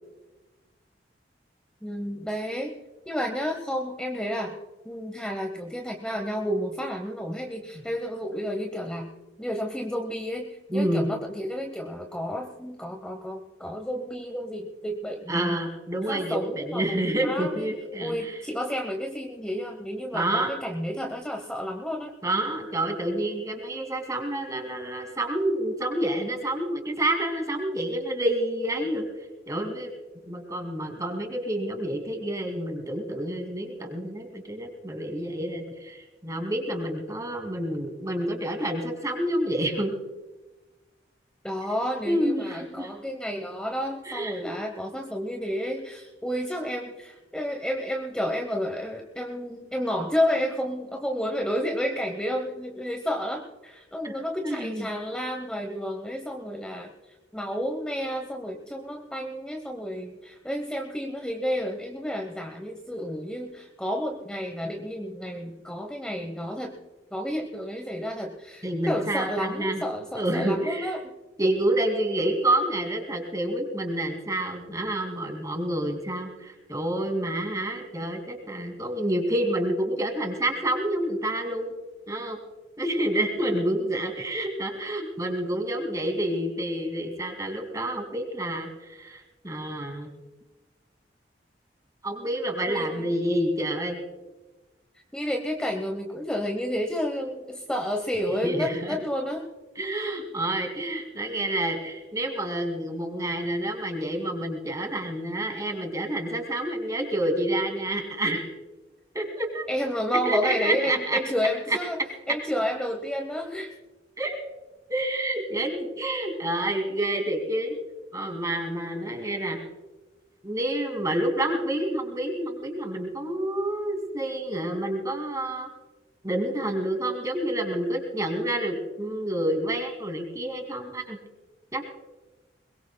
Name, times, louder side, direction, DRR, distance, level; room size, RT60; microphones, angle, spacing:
voice 1, 1.8-2.8 3.1-4.5 4.8-9.1 9.4-15.6 15.9-17.7 18.0-22.1 41.4-56.9 57.3-66.7 67.1-71.0 92.7-93.1 95.1-99.5 109.7-112.0 112.3-113.7 118.9-119.0, equal, 5° left, 3 dB, 0.9 m, -31 dB
voice 2, 10.7-11.1 15.3-18.4 20.1-20.5 22.2-29.1 29.5-29.9 30.3-39.9 42.1-42.9 44.1-44.5 54.0-54.1 54.4-54.9 68.6-69.8 70.1-70.9 71.4-81.7 82.1-82.4 82.8-90.1 92.0-94.0 98.4-99.0 99.8-108.5 109.1-109.7 110.3-111.2 114.2-114.4 114.9-117.8 118.1-119.6 120.4-125.7 126.2-131.2 131.7-131.8, right 1 dB, 20° right, 4 dB, 2.3 m, -28 dB
22.5 x 21.5 x 2.2 m, 1.2 s
head